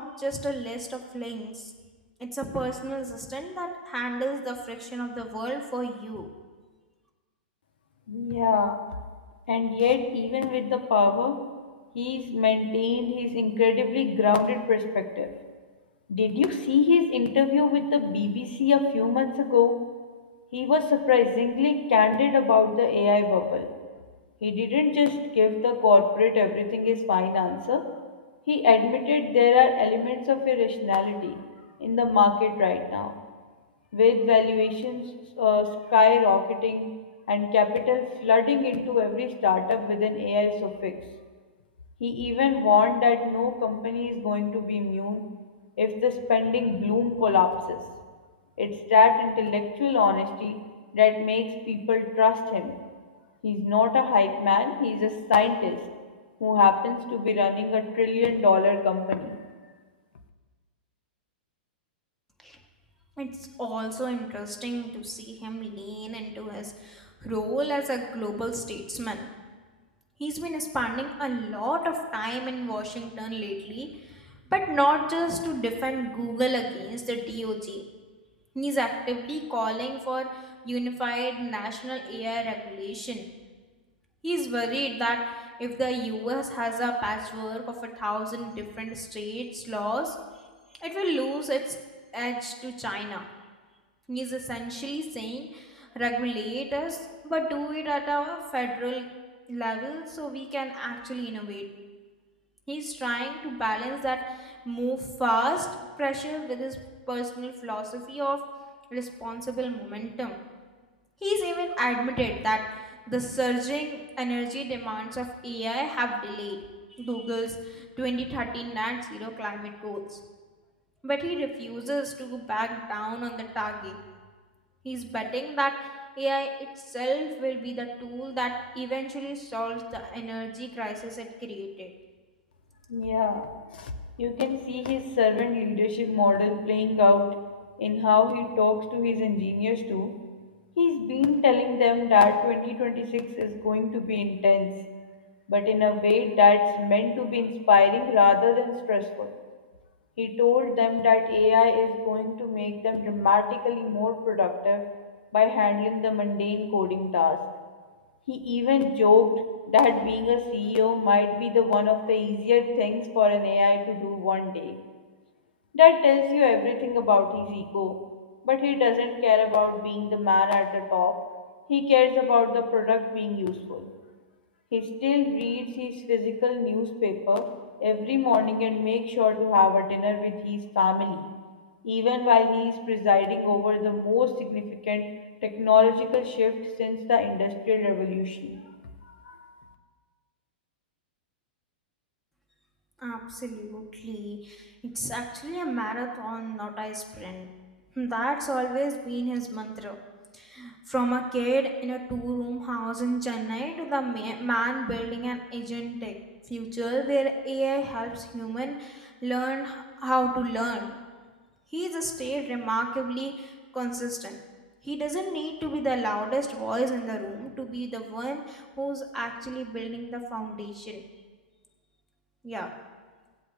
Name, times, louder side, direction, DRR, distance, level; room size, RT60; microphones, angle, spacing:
voice 1, 0.0-1.7 2.2-6.3 62.4-62.6 63.2-63.3 63.6-69.3 70.2-77.8 78.6-83.3 84.2-90.2 90.8-91.8 92.1-93.2 94.1-99.1 99.5-101.6 102.7-105.7 106.0-106.8 107.1-108.4 108.9-110.4 111.2-112.6 113.1-116.6 116.9-120.2 121.0-124.0 124.8-125.9 126.2-126.5 126.9-131.9 193.0-194.7 195.0-197.5 198.0-200.0 200.3-206.1 206.5-211.0 211.7-214.4 214.8-221.0 222.4-222.7, right 1 dB, 5° left, 2 dB, 1.7 m, -31 dB
voice 2, 8.1-8.8 9.5-11.4 11.9-15.3 16.1-19.7 20.5-23.7 24.4-27.8 28.5-31.4 31.8-33.1 33.9-35.0 35.4-36.9 37.3-40.9 42.0-45.2 45.8-47.8 48.6-50.6 50.9-52.8 53.4-55.8 56.4-59.4 132.9-133.5 133.8-133.9 134.2-137.3 137.8-140.1 140.8-144.7 145.5-149.3 150.2-154.8 155.3-157.4 158.3-159.3 159.7-164.8 165.7-167.9 168.4-171.1 171.7-173.9 174.7-177.4 177.8-181.3 181.8-185.1 185.4-188.6 189.3-189.4, left 6 dB, 75° left, 8 dB, 1.1 m, -23 dB
17.5 x 7.6 x 3.5 m, 1.4 s
hypercardioid pair, 110°, 5 cm